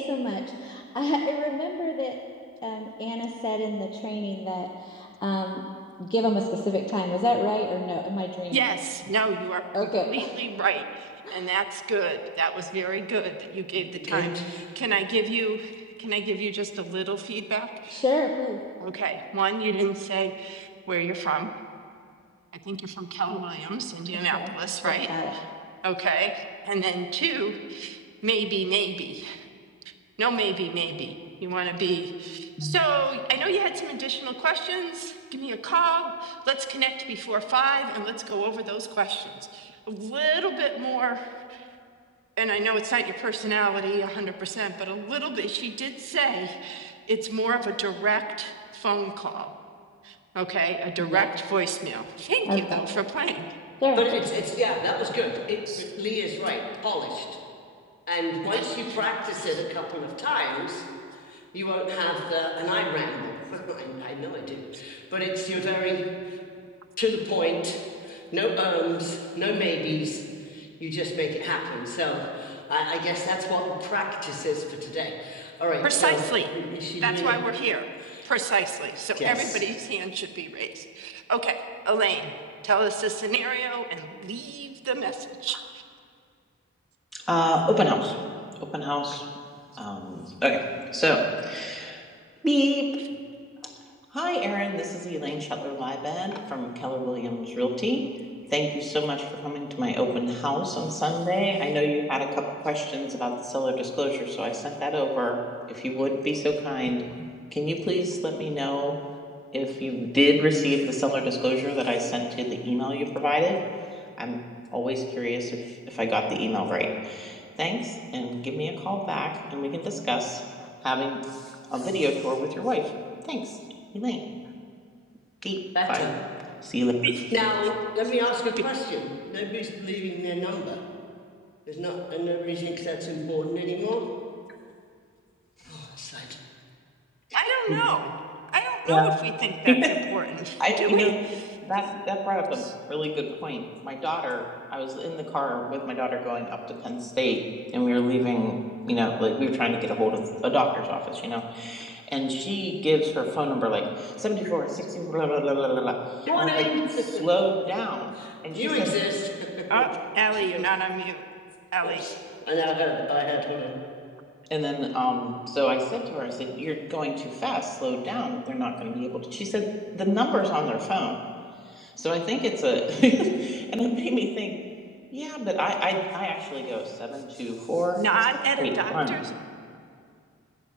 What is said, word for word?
So much. I remember that um, Anna said in the training that um, give them a specific time. Was that right or no? Am I dreaming? Yes. No, you are completely okay. right. And that's good. That was very good that you gave the time. Can I give you, can I give you just a little feedback? Sure. Okay. One, you didn't say where you're from. I think you're from Keller Williams, Indianapolis, right? Okay. And then two, maybe, maybe. No, maybe, maybe. You want to be. So I know you had some additional questions. Give me a call. Let's connect before five and let's go over those questions. A little bit more, and I know it's not your personality one hundred percent, but a little bit. She did say it's more of a direct phone call. Okay, a direct voicemail. Thank you okay. for playing. Yeah. But it's, it's, yeah, that was good. It's, Leah's right, polished. And once you practice it a couple of times, you won't have the, and I ramble, I know I do, but it's you're very to the point, no ums, no maybes, you just make it happen. So I, I guess that's what practice is for today. All right. Precisely. So, that's why we're here. Precisely. So yes. everybody's hand should be raised. Okay, Elaine, tell us the scenario and leave the message. Uh, open house. Open house. Um, okay, so, beep. Hi, Erin. This is Elaine Shetler-Liebend from Keller Williams Realty. Thank you so much for coming to my open house on Sunday. I know you had a couple questions about the seller disclosure, so I sent that over. If you would be so kind, can you please let me know if you did receive the seller disclosure that I sent to the email you provided? I'm always curious if, if I got the email right. Thanks, and give me a call back and we can discuss having a video tour with your wife. Thanks, Elaine. Beep. Bye. See you later. Now, let me ask a question. Nobody's leaving their number. There's not, and nobody thinks that's important anymore? Oh, sad. I don't know. I don't know yeah. if we think that's important. I do. You know, that, that brought up a really good point. My daughter, I was in the car with my daughter going up to Penn State, and we were leaving, you know, like we were trying to get a hold of a doctor's office, you know, and she gives her phone number like seventy-four, sixty, blah, blah, blah, blah, blah. And I like, slowed down. And she you said, exist. Oh, Allie, you're not on mute. Allie. I know, I heard, I heard her. And then, um, so I said to her, I said, you're going too fast, slow down, they're not going to be able to. She said, the number's on their phone. So I think it's a, and it made me think, yeah, but I, I, I actually go seven two four. Not at a doctor's?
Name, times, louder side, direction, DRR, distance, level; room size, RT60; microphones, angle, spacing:
voice 1, 0.0-2.2 2.6-5.6 6.0-8.6 9.7-10.3 11.2-11.5 17.9-18.6 23.3-23.4 24.3-24.5 24.8-25.3 32.6-32.7 51.1-51.2 52.5-52.8 53.8-54.0, left 1 dB, 20° left, 2 dB, 0.7 m, -28 dB
voice 2, 8.5-14.3 14.8-15.7 16.0-18.0 18.8-21.5 22.7-25.4 25.8-29.4 30.2-31.1 31.4-41.6 42.4-49.5 50.0-53.5 55.7-55.8 58.5-59.0 59.5-59.6 64.7-64.8 75.8-76.5 77.0-77.8 78.2-81.6 81.9-82.3 82.6-85.8 127.0-127.2 137.3-138.1 138.5-139.7 140.1-141.4 142.6-142.7 159.7-159.9 160.1-161.2 161.7-162.0 178.0-179.3, right 5 dB, 85° right, 8 dB, 0.8 m, -27 dB
voice 3, 14.1-14.6 54.0-55.6 56.0-57.3 58.1-60.9 61.3-66.0 66.3-66.4 67.0-70.2 70.5-76.2 76.5-77.3 78.2-78.3 79.2-79.6 125.7-126.1 127.3-130.8 131.7-134.0 135.7-136.4 156.3-156.8 157.1-157.2 158.2-159.3 159.8-159.9 161.8-162.1 162.5-163.7, left 1 dB, 45° left, 1 dB, 1.7 m, -28 dB
voice 4, 87.1-88.2 88.6-89.2 89.8-92.0 92.4-92.9 94.1-98.0 98.5-105.4 105.7-107.1 107.5-109.0 109.5-113.6 114.2-114.4 114.7-120.4 120.8-122.9 123.2-123.6 123.9-124.2 125.4-125.6 125.9-126.1 126.6-126.9 137.3-137.4 137.7-137.8 138.9-139.1 139.7-139.9 140.6-141.2 141.6-142.6 142.9-144.4 144.7-147.4 147.7-148.6 148.8-155.9 156.4-156.7 157.2-158.1 158.4-158.9 160.5-160.6 164.5-169.7 169.9-171.1 171.8-174.5 175.1-178.0 178.6-179.1, equal, ahead, -1 dB, 1.4 m, -27 dB
14.5 x 7.1 x 9.3 m, 2.2 s
head